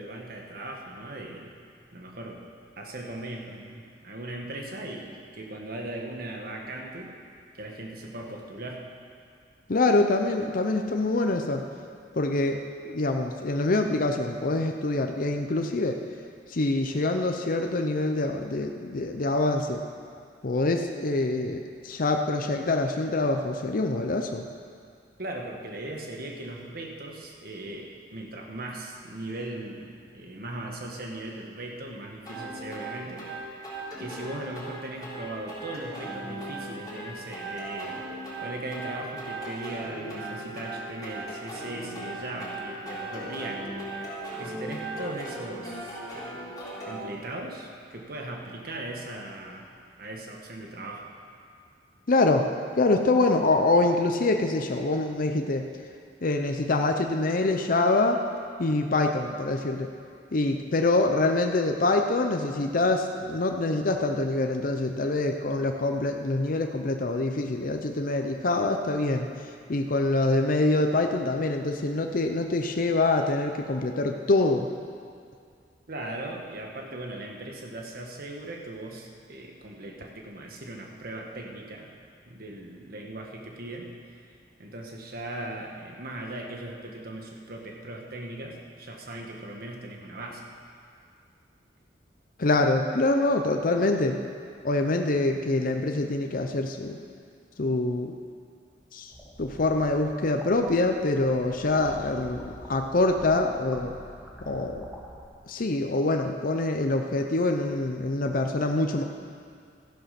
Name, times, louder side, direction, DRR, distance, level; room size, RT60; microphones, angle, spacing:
voice 1, 0.0-1.5 1.9-2.4 2.8-7.1 7.5-8.8 25.2-33.6 34.0-38.0 38.4-44.1 44.4-46.4 46.8-49.7 50.0-51.1 75.9-81.9 82.3-84.3 84.6-90.4, right 1 dB, 55° right, 1 dB, 1.6 m, -38 dB
voice 2, 9.7-11.6 12.2-16.0 16.5-19.8 20.4-24.4 52.1-52.5 52.8-55.7 56.2-58.2 58.6-59.9 60.3-74.7 92.4-94.2 94.6-97.0 97.6-98.2 98.9-99.1 99.4-103.9 104.5-104.9 105.5-109.0, left 2 dB, 50° left, 4 dB, 0.7 m, -25 dB
sound 1, 32.2-47.0, right 1 dB, 25° left, 4.3 m, -38 dB
Boiling Stew, 99.1-105.2, equal, 5° right, 1.6 m, -46 dB
14.0 x 10.5 x 5.9 m, 2.2 s
head